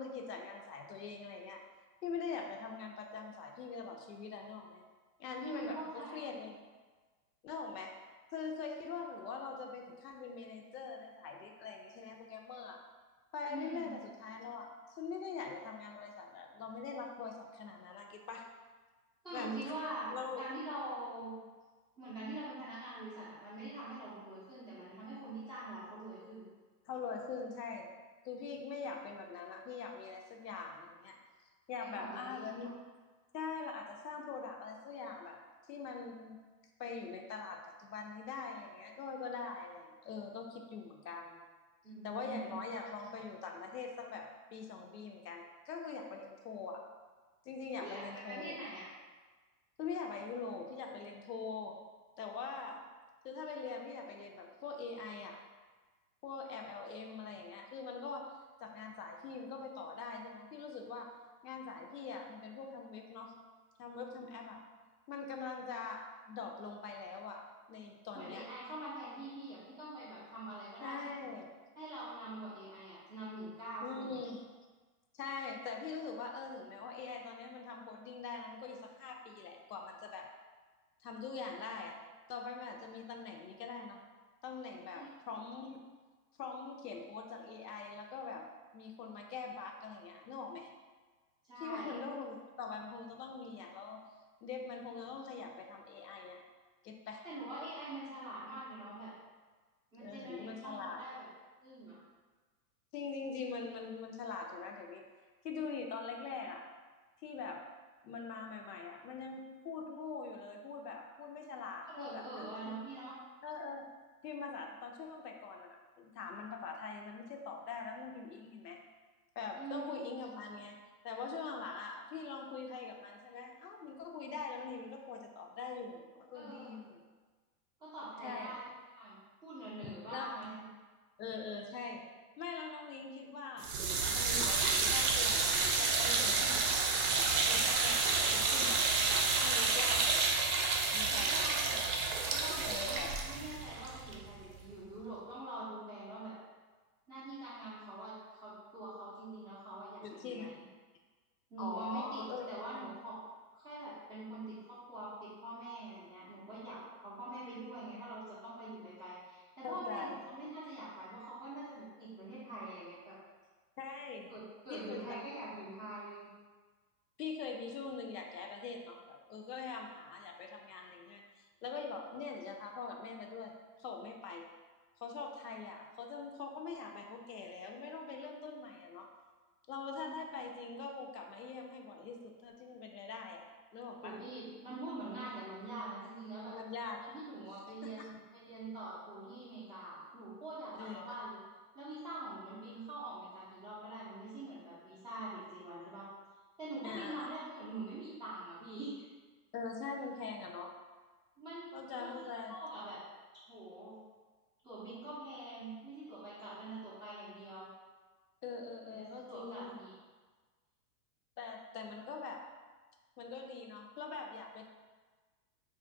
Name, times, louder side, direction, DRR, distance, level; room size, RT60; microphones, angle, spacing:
voice 1, 0.0-1.6 2.0-4.8 5.2-5.8 6.1-6.6 7.4-7.9 8.3-12.8 13.3-14.7 15.0-18.5 19.3-19.5 20.1-20.4 26.9-27.9 28.2-31.2 31.7-32.8 33.3-35.4 35.7-36.4 36.8-41.4 42.0-46.8 47.5-48.6 49.8-51.8 52.2-52.9 53.2-55.4 56.2-58.3 58.6-61.1 61.4-63.4 63.8-64.6 65.1-67.4 67.7-68.5 70.8-71.5 73.8-74.5 75.1-80.3 81.0-82.0 82.3-84.0 84.4-85.9 86.4-88.4 88.7-90.7 91.6-94.0 94.4-96.4 96.8-97.2 100.0-101.0 102.9-105.0 105.4-106.6 107.2-107.6 108.0-112.8 113.4-113.9 114.2-118.8 119.4-120.8 121.0-127.0 128.2-128.5 130.1-130.3 131.2-132.0 132.4-136.8 137.5-139.0 139.4-140.4 140.9-141.5 142.6-143.1 150.0-150.6 151.6-152.6 159.6-160.2 163.8-164.3 164.7-165.2 167.2-173.5 173.8-174.5 175.0-179.1 179.7-183.4 183.7-184.2 186.5-187.0 187.8-188.1 190.8-191.0 196.8-197.3 199.5-200.7 201.7-202.6 208.4-209.8 211.4-212.4 213.2-214.6, left 5 dB, 80° left, 3 dB, 0.6 m, -43 dB
voice 2, 5.4-6.3 13.5-13.9 19.2-20.1 20.4-21.4 22.0-26.5 31.8-32.7 41.8-42.5 47.8-48.9 68.1-71.1 71.8-74.2 84.9-85.1 91.5-92.0 97.2-99.1 99.9-101.3 101.6-102.0 111.8-113.1 119.5-120.1 126.3-126.8 127.8-128.6 128.9-130.5 141.1-146.3 147.1-150.5 151.5-153.2 153.5-163.2 164.3-166.3 179.9-180.1 184.0-186.5 187.0-191.4 191.7-196.1 196.6-199.1 201.4-201.7 202.0-202.2 202.5-203.0 203.5-204.0 204.6-207.7 208.9-210.0, right 2 dB, 10° right, -12 dB, 0.4 m, -45 dB
sound 1, 133.6-144.7, right 4 dB, 65° right, 0.6 m, -30 dB
2.7 x 2.4 x 2.5 m, 1.3 s
hypercardioid pair, 125°, 48 cm